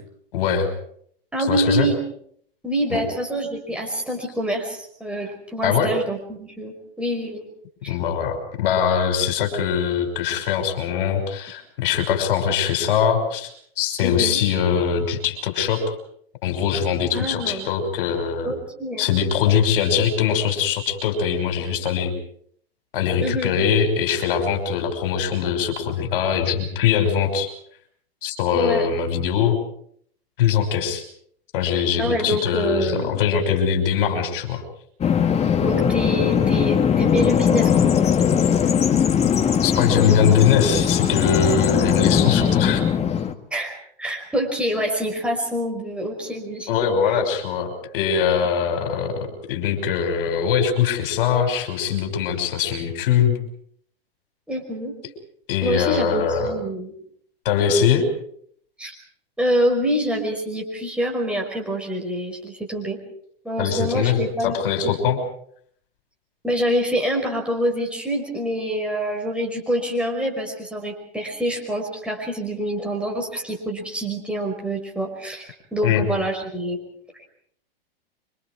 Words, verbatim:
Ouais, Ah tu vois oui, ce que c'est? oui. Oui, bah, de toute Bon, façon, j'étais assistante e-commerce, heu, pour un ah ouais? stage, donc je oui, oui, oui. Bah voilà. Bah c'est ça que que je fais en ce moment. Mais je fais pas que ça. En fait, je fais ça. C'est Mmh. aussi euh, du TikTok Shop. En gros, je vends des trucs sur Ah, TikTok. euh, c'est OK. des produits qu'il y a directement sur sur TikTok. T'as- Moi, j'ai juste à les à les Mmh. récupérer et je fais la vente, la promotion de ce produit-là. Et du coup, plus il y a de ventes sur euh, Ouais. ma vidéo, plus j'encaisse. Enfin, j'ai j'ai Ah des ouais, petites. donc euh, je- en fait, heu, j'encaisse des, des marges, tu vois. donc t'es t'es tu bien le business, quoi? C'est pas que j'aime bien le business, c'est que j'aime les sous surtout. OK, ouais, c'est une façon de OK, oui. Ouais, voilà, tu vois. Et, euh, et donc, euh, ouais, du coup, je fais ça. Je fais aussi de l'automatisation YouTube. Mmh. Moi Et aussi, j'avais euh, essayé. t'avais essayé? Heu, oui, j'avais essayé plusieurs, mais après bon, j'ai les j'ai laissé tomber. T'as En ce laissé moment, je tomber? fais pas Ça prenait trop de de temps? bah, j'avais fait un par rapport aux études, mais heu, j'aurais dû continuer en vrai parce que ça aurait percé, je pense, parce qu'après c'est devenu une tendance, tout ce qui est productivité un peu, tu vois? Donc Hmm. voilà, j'ai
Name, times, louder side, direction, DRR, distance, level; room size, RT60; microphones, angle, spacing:
voice 1, 0.3-0.7 1.5-1.9 2.9-3.0 5.6-5.9 7.9-13.5 13.8-15.9 16.4-18.5 19.0-22.1 22.9-27.5 28.2-29.6 30.4-31.0 31.5-34.6 39.6-42.8 46.7-53.4 55.5-56.5 57.4-58.1 63.6-65.2 75.8-76.0, left 7 dB, 60° left, 5 dB, 5.9 m, -22 dB
voice 2, 1.3-2.0 2.6-7.4 7.8-8.0 14.0-14.4 17.1-17.7 18.4-19.1 23.2-23.5 28.5-28.9 32.0-33.2 35.6-37.9 43.5-43.7 44.0-46.7 54.5-54.9 55.6-56.9 57.8-57.9 58.8-58.9 59.4-63.0 63.4-64.6 64.8-64.9 66.4-76.8, equal, 5° right, 0 dB, 5.4 m, -26 dB
Bird vocalization bird call bird song, 35.0-43.3, left 7 dB, 20° left, 1.8 m, -20 dB
27.0 x 25.5 x 4.8 m, 0.64 s
hypercardioid pair, 110°, 30 cm